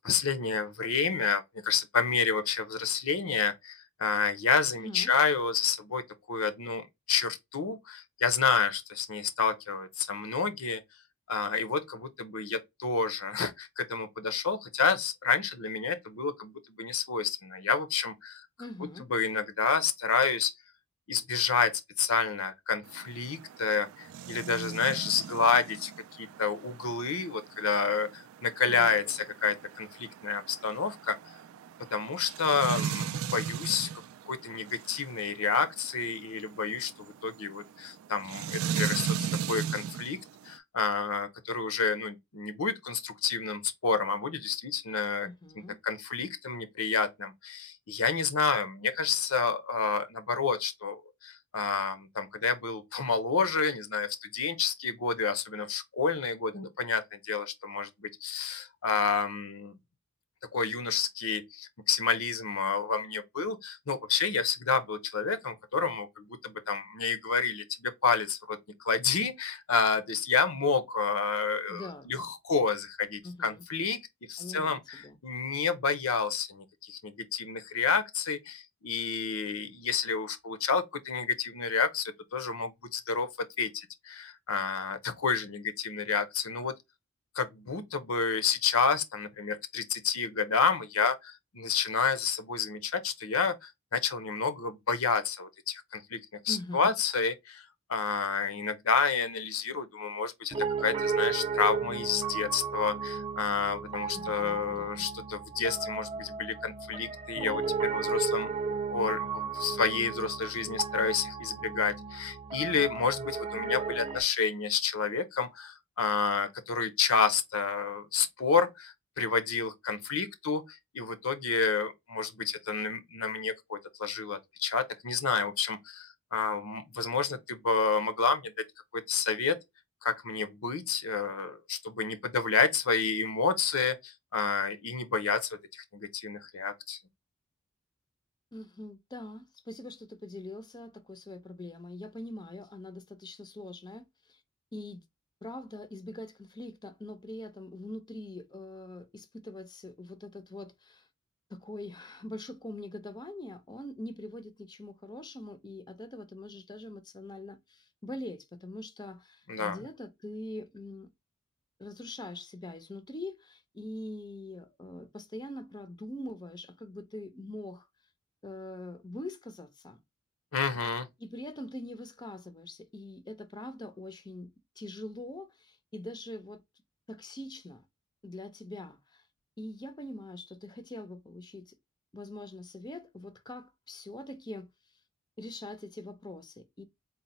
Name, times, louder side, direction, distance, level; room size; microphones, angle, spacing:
voice 1, 0.0-10.8 11.3-18.4 19.1-20.5 21.1-31.2 31.9-33.9 34.3-40.2 40.4-45.3 45.8-59.8 60.5-68.6 68.8-74.0 74.3-83.3 83.6-86.7 87.4-96.2 96.4-97.6 97.9-128.5 128.9-129.6 130.0-137.0 159.5-159.8 170.5-171.1, left 5 dB, 90° left, 0.7 m, -29 dB
voice 2, 4.8-5.1 18.6-19.1 28.7-29.2 45.2-45.8 71.7-72.3 73.2-73.6 74.4-75.2 96.5-96.9 104.0-105.1 138.5-144.4 144.7-145.0 145.4-151.1 151.5-161.1 161.8-167.9 168.4-170.0 171.2-174.5 174.8-176.6 177.1-177.8 178.2-179.2 179.6-181.7 182.1-184.7 185.4-186.8, left 1 dB, 20° left, 0.5 m, -43 dB
sound 1, 22.9-40.6, right 8 dB, 80° right, 0.3 m, -38 dB
Piano, 100.5-114.2, right 5 dB, 25° right, 0.7 m, -34 dB
4.0 x 2.1 x 4.1 m
head